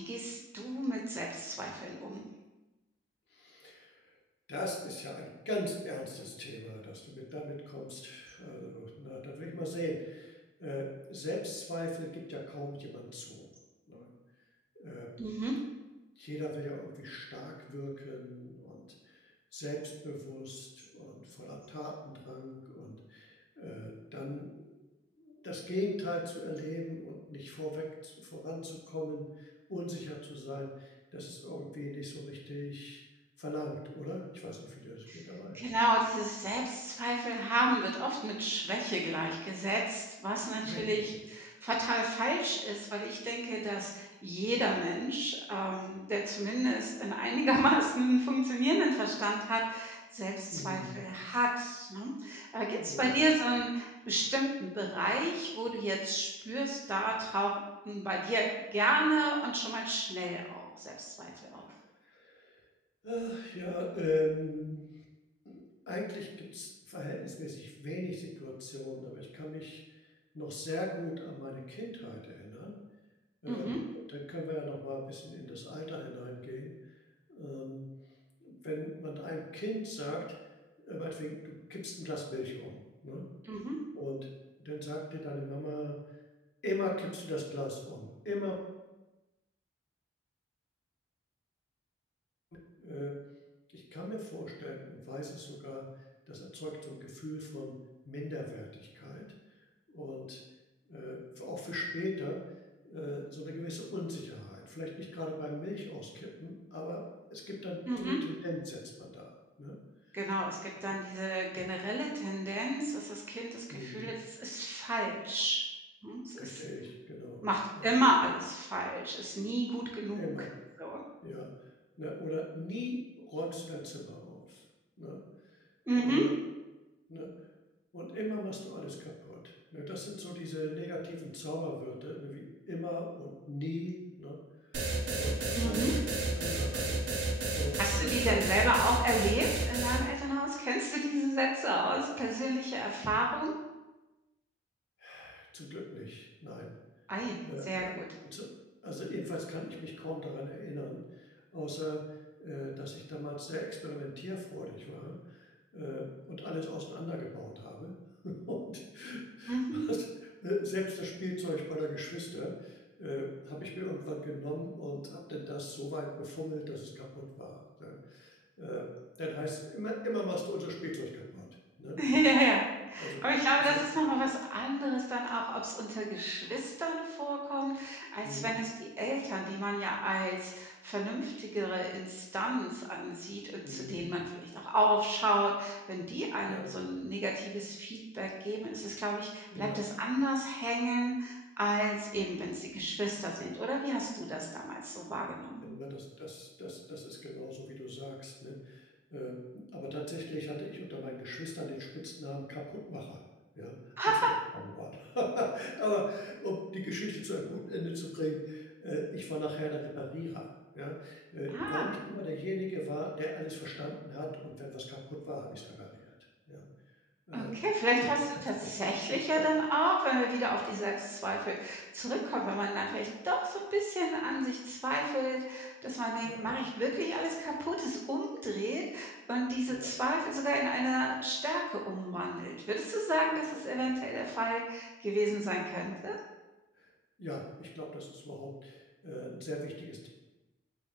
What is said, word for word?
Wie gehst du mit Selbstzweifeln um? Das ist ja ein ganz ernstes Thema, dass du mit damit kommst. Also, na, da will ich mal sehen. Äh, Selbstzweifel gibt ja kaum jemand zu, ne? Ähm, Mhm. Jeder will ja irgendwie stark wirken und selbstbewusst und voller Tatendrang und, äh, dann das Gegenteil zu erleben und nicht vorweg z voranzukommen, unsicher zu sein, das ist irgendwie nicht so richtig verlangt, oder? Ich weiß nicht, wie dir das geht dabei. Genau, dieses Selbstzweifel haben wird oft mit Schwäche gleichgesetzt, was natürlich Eigentlich. fatal falsch ist, weil ich denke, dass jeder Mensch, ähm, der zumindest einen einigermaßen funktionierenden Verstand hat, Mhm. Selbstzweifel hat, ne? Äh, gibt's bei Ja. dir so 'n bestimmten Bereich, wo du jetzt spürst, da tauchten bei dir gerne und schon mal schnell auch Selbstzweifel auf? Ach ja, ähm, eigentlich gibt's verhältnismäßig wenig Situationen, aber ich kann mich noch sehr gut an meine Kindheit erinnern. Mhm. Ähm, und dann können wir ja noch mal bisschen in das Alter hineingehen. Ähm, wenn man einem Kind sagt, äh, meinetwegen, du kippst 'n Glas Milch um, ne? Mhm. Und dann sagt dir deine Mama: „Immer kippst du das Glas um, immer“ Äh, ich kann mir vorstellen und weiß es sogar, das erzeugt so 'n Gefühl von Minderwertigkeit und, äh, f auch für später, äh, so 'ne gewisse Unsicherheit. Vielleicht nicht grade beim Milchauskippen, aber es gibt dann so 'ne Mhm. Tendenz setzt man da, ne? Genau, es gibt dann diese generelle Tendenz, dass das Kind das Gefühl Mhm. hat, es ist falsch, ne? Es ist Richtig, genau, macht ja. immer alles falsch, ist nie gut genug, Immer, so. ja, ne? Oder nie räumst du dein Zimmer auf, ne? Mhm. Äh, ne? Und immer machst du alles kaputt, ne? Das sind so diese negativen Zauberwörter, ne, wie immer und nie, ne? Und Mhm. andere andere. Und, Hast du äh, die denn dann selber auch erlebt in deinem Elternhaus? Kennst du diese Sätze aus persönlicher Erfahrung? Zum Glück nicht, nein. Ei, Äh, sehr aber gut. zu also, jedenfalls kann ich mich kaum daran erinnern, außer, äh, dass ich damals sehr experimentierfreudig war, äh, und alles auseinandergebaut habe und Mhm. was äh, selbst das Spielzeug meiner Geschwister, äh, habe ich mir irgendwann genommen und habe dann das so weit befummelt, dass es kaputt war, ne? Äh, dann heißt es immer: „Immer machst du unser Spielzeug kaputt“, ne? Ja, ja. Also, Aber ich glaube, das so ist noch mal was anderes dann auch, ob's unter Geschwistern vorkommt, als Mhm. wenn es die Eltern, die man ja als vernünftigere Instanz ansieht und zu Mhm. denen man vielleicht auch aufschaut. Wenn die einem Ja. so 'n negatives Feedback geben, ist es, glaube ich bleibt Ja. es anders hängen, als eben wenn's die Geschwister sind. Oder wie hast du das damals so wahrgenommen? Ja, das das das das ist genauso, wie du sagst, ne? Äh, aber tatsächlich hatte ich unter meinen Geschwistern den Spitznamen Kaputtmacher, ja, als wir noch klein waren. Aber um die Geschichte zu einem guten Ende zu bringen, äh, ich war nachher der Reparierer, ja, äh, weil Ah. ich immer derjenige war, der alles verstanden hat und wenn was kaputt war, habe ich's repariert, ja. Äh, Okay, vielleicht und hast du tatsächlich ja dann auch, wenn wir wieder auf die Selbstzweifel zurückkommen, wenn man dann vielleicht doch so 'n bisschen an sich zweifelt, dass man denkt: Ja. „Mache ich wirklich alles kaputt?“ Es umdreht und diese Ja. Zweifel sogar in eine Stärke umwandelt. Würdest du sagen, dass es eventuell der Fall gewesen sein könnte? Ja, ich glaube, das ist überhaupt, äh, 'n sehr wichtiges T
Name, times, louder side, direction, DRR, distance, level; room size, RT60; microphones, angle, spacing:
voice 1, 0.0-2.3 15.2-15.5 35.1-35.2 35.5-57.5 57.8-61.7 73.5-73.8 83.5-83.8 107.9-108.2 110.1-115.6 116.0-116.6 117.4-120.3 120.8-121.0 125.9-126.3 135.5-135.9 137.7-143.5 147.1-147.4 147.7-148.0 159.5-159.9 172.0-195.7 204.0-204.3 211.5-212.0 217.3-236.2, right 1 dB, 10° right, -1 dB, 0.4 m, -32 dB
voice 2, 3.3-4.1 4.5-13.5 13.9-14.1 14.8-15.1 16.2-24.7 25.2-33.0 33.4-35.6 40.6-41.1 50.5-51.1 52.8-53.2 61.6-61.7 62.1-62.6 63.0-64.9 65.4-69.8 70.3-72.7 73.4-76.7 77.3-77.8 78.4-80.2 80.8-83.2 83.9-84.3 84.6-86.0 86.6-88.6 92.8-93.1 93.7-95.9 96.3-97.7 98.0-99.2 99.9-100.4 100.9-102.4 102.8-107.0 107.3-109.8 110.9-111.0 111.5-111.7 113.7-114.1 116.4-117.5 117.7-117.9 120.1-120.5 121.2-121.7 122.0-123.0 123.3-124.6 125.0-125.2 126.0-126.3 127.1-127.3 127.9-134.4 134.7-134.8 135.1-136.0 136.4-138.7 145.0-146.7 147.5-147.9 148.3-148.4 148.8-152.0 152.4-157.9 158.2-160.1 160.4-168.9 169.2-171.5 171.8-172.0 173.0-173.2 173.6-173.8 178.2-178.5 183.6-184.0 186.5-186.7 189.5-189.8 192.4-192.5 195.6-203.2 203.6-203.7 204.5-216.1 216.5-216.7 217.3-217.5 217.9-218.1 218.6-218.7 226.2-226.5 229.7-229.9 233.0-233.1 236.8-236.9 237.2-240.1, left 1 dB, 70° left, -1 dB, 0.7 m, -40 dB
sound 1, 134.7-140.0, right 2 dB, 80° right, 0.6 m, -32 dB
3.3 x 2.7 x 3.5 m, 1.0 s
head